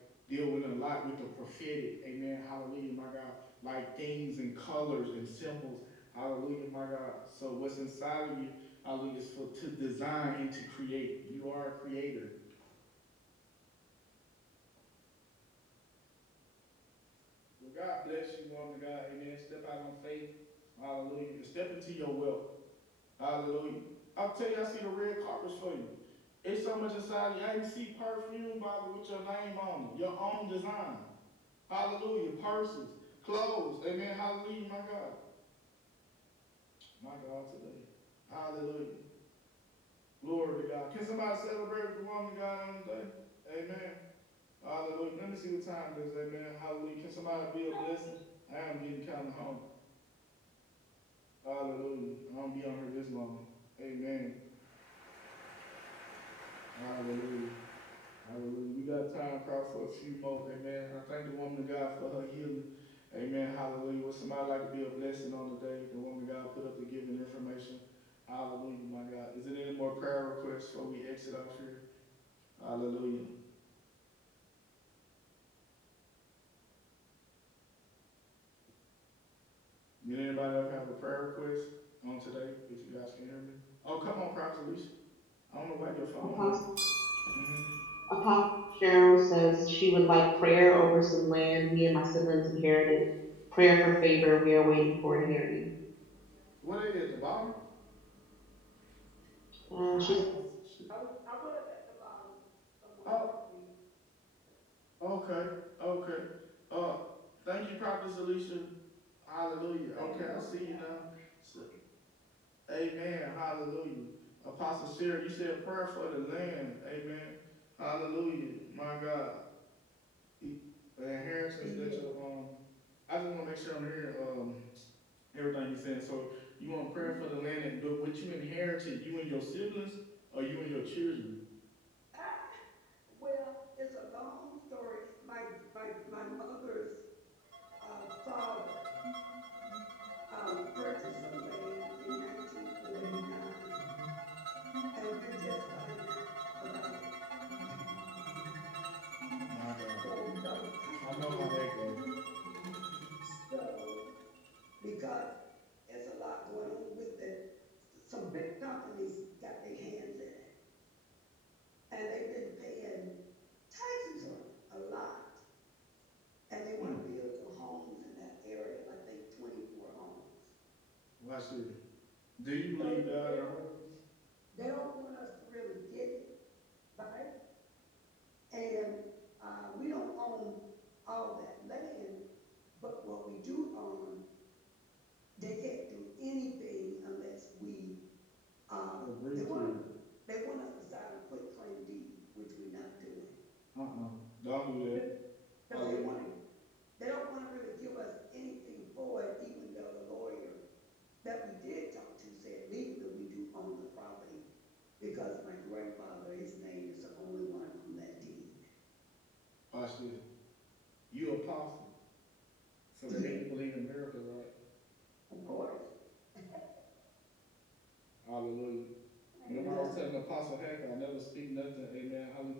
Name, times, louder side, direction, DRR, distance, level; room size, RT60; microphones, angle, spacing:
voice 1, 0.3-3.3 3.6-12.3 12.6-12.7 17.6-20.3 20.8-22.4 23.2-23.9 24.2-25.9 26.4-31.0 31.7-32.9 33.2-35.1 37.0-37.8 38.3-39.0 40.2-43.1 43.4-44.0 44.6-48.2 48.5-49.6 51.4-53.4 53.8-54.3 54.6-67.8 68.3-71.8 72.6-73.4 80.0-81.7 82.0-83.6 83.8-84.9 85.5-86.6 87.3-87.7 96.6-97.6 100.3-100.4 100.6-100.9 103.0-103.3 105.0-106.3 106.7-107.0 107.4-108.7 109.3-111.7 112.7-114.1 114.4-117.3 117.8-119.4 120.4-120.6 121.0-122.6 123.1-124.9 125.3-130.0 130.3-131.4 149.5-150.0 151.0-152.0 166.8-167.0 171.2-171.7 172.4-173.7 189.0-189.8 193.7-195.0 195.7-196.1 209.7-210.2 211.1-211.9 212.9-214.5 218.2-218.9 219.4-222.5, equal, 65° left, -6 dB, 1.2 m, -40 dB
sound 1, 86.4-100.2, right 2 dB, 45° right, 0.9 m, -45 dB
voice 2, 88.1-88.4 88.7-93.0 93.5-95.7 99.7-100.2, equal, 10° left, -7 dB, 0.4 m, -26 dB
voice 3, 99.9-100.3 100.9-102.4 102.8-103.1 103.5-103.6 110.0-111.0 121.6-122.1 127.0-127.1 132.1-132.6 133.1-136.9 137.8-138.8 140.3-143.9 144.9-146.3 146.6-147.1 147.6-147.7 149.6-151.6 153.2-154.0 154.8-155.3 155.9-157.3 157.9-160.5 161.9-163.1 163.7-165.2 166.5-170.2 172.8-173.5 174.5-176.2 176.9-177.3 178.5-179.0 179.4-180.5 181.0-182.1 182.8-184.2 185.4-187.9 188.7-189.1 189.3-189.9 190.3-193.3 194.9-195.1 195.7-196.3 197.0-200.5 201.2-204.4 205.0-208.5 213.1-213.3 215.3-215.8 216.5-216.6 219.3-220.0, equal, 20° right, -6 dB, 1.0 m, -44 dB
sound 2, 137.5-155.2, right 3 dB, 65° right, 0.4 m, -44 dB
3.5 x 2.2 x 3.5 m, 0.95 s
head